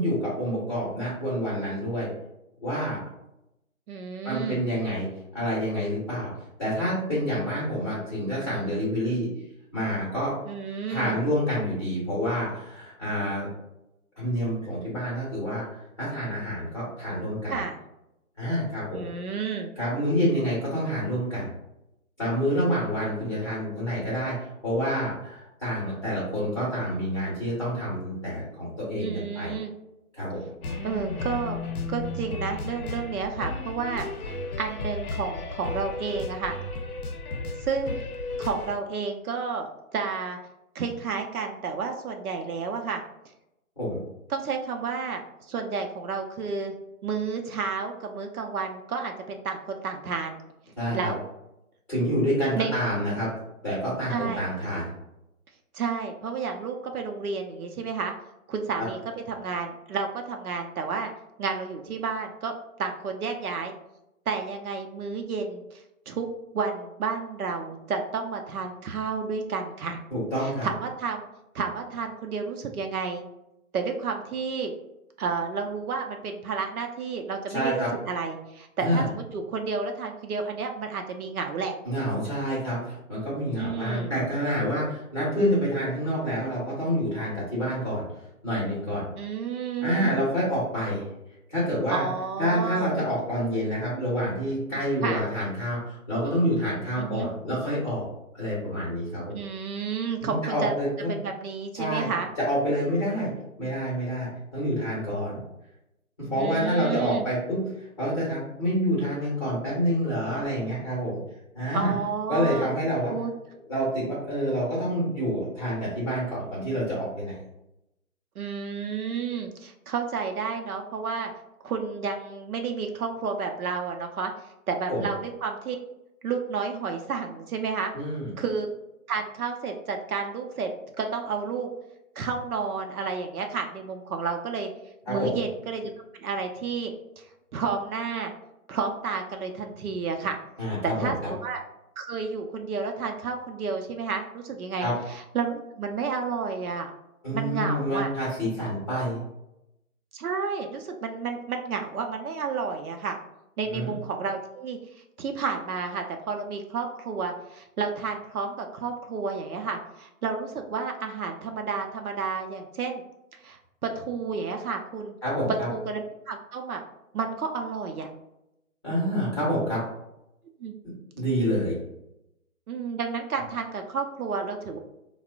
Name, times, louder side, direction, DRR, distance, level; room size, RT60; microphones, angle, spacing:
voice 1, 0.0-2.1 2.6-3.0 4.2-6.3 6.6-9.3 9.7-10.3 10.9-13.5 14.2-15.6 16.0-17.6 18.4-19.1 19.8-21.5 22.2-24.4 24.6-29.6 30.1-30.4 43.8-44.0 50.8-51.1 51.9-53.3 53.6-54.9 58.8-58.9 70.1-70.7 77.5-77.9 78.8-79.0 81.8-88.0 88.4-89.1 89.8-91.0 91.5-92.1 92.4-98.1 98.3-99.3 100.2-101.1 101.7-102.1 102.4-103.3 103.6-105.4 106.2-111.2 111.5-111.9 112.3-113.1 113.7-117.3 124.9-125.1 127.9-128.3 135.1-135.3 140.6-141.3 144.8-144.9 147.2-149.2 153.7-153.9 165.2-165.5 168.8-169.8 171.1-171.8, equal, 20° left, -7 dB, 0.7 m, -27 dB
voice 2, 3.9-4.6 10.5-11.2 17.5-17.8 18.9-19.7 29.0-29.7 30.8-31.6 31.9-34.1 34.6-36.6 37.6-38.0 38.4-40.4 40.7-43.0 44.3-45.2 45.5-46.7 47.0-50.4 50.9-51.2 52.6-52.7 54.1-54.4 55.7-58.1 58.5-59.0 59.3-61.1 61.4-62.5 62.8-63.7 64.3-66.3 66.5-70.0 70.4-71.3 71.5-73.2 73.7-74.7 75.2-81.8 83.6-84.2 89.2-90.2 91.9-92.9 95.0-95.2 97.0-97.3 99.3-100.7 101.1-102.3 106.4-107.3 111.7-112.7 113.1-113.3 118.4-121.3 121.6-124.3 124.7-125.8 126.2-127.9 128.4-128.7 129.1-130.7 131.0-131.7 132.2-134.7 135.1-135.9 136.2-136.9 137.5-138.3 138.7-140.4 140.8-141.6 142.0-146.9 147.3-148.1 150.1-153.2 153.6-154.8 155.2-163.0 163.4-165.1 165.7-166.8 167.1-168.1 170.6-170.7 172.7-174.8, right 5 dB, 75° right, 4 dB, 0.5 m, -31 dB
sound 1, 30.6-38.7, left 3 dB, 75° left, 0.6 m, -34 dB
3.3 x 2.0 x 2.3 m, 0.88 s
hypercardioid pair, 160°, 44 cm